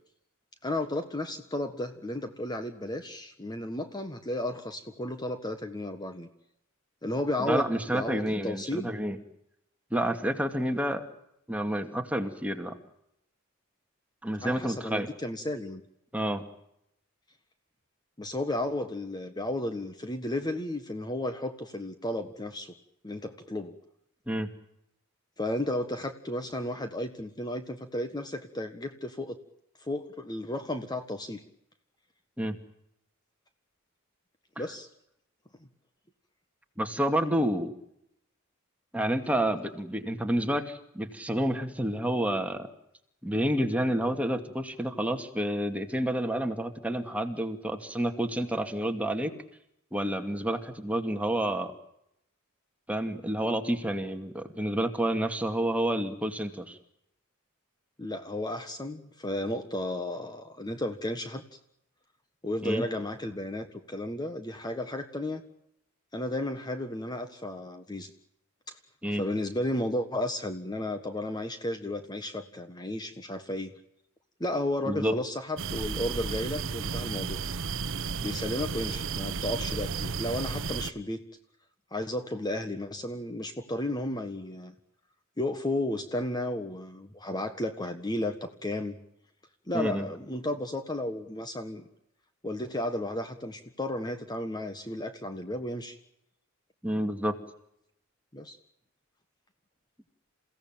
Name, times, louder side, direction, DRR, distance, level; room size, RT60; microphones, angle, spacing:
voice 1, 0.6-6.3 7.0-8.9 14.4-15.8 18.2-22.7 23.0-23.7 25.4-29.4 29.8-31.4 34.6-34.9 58.0-61.4 62.4-65.4 66.1-68.1 68.7-68.8 69.2-73.7 74.4-77.4 78.2-81.2 81.9-84.7 85.4-89.0 89.7-91.9 92.4-96.0 98.3-98.6, left 1 dB, 20° left, 8 dB, 1.6 m, -33 dB
voice 2, 7.4-9.2 9.9-11.0 11.5-12.8 14.2-15.1 16.1-16.4 24.3-24.5 32.4-32.6 34.6-34.7 36.8-37.7 38.9-42.7 43.2-49.3 49.9-51.7 52.9-56.8 62.6-62.9 69.0-69.2 74.8-75.1 89.7-90.1 96.8-97.4, right 1 dB, 5° right, 5 dB, 2.4 m, -29 dB
sound 1, 75.6-80.9, right 5 dB, 65° right, 0.9 m, -33 dB
29.0 x 17.0 x 9.0 m, 0.78 s
head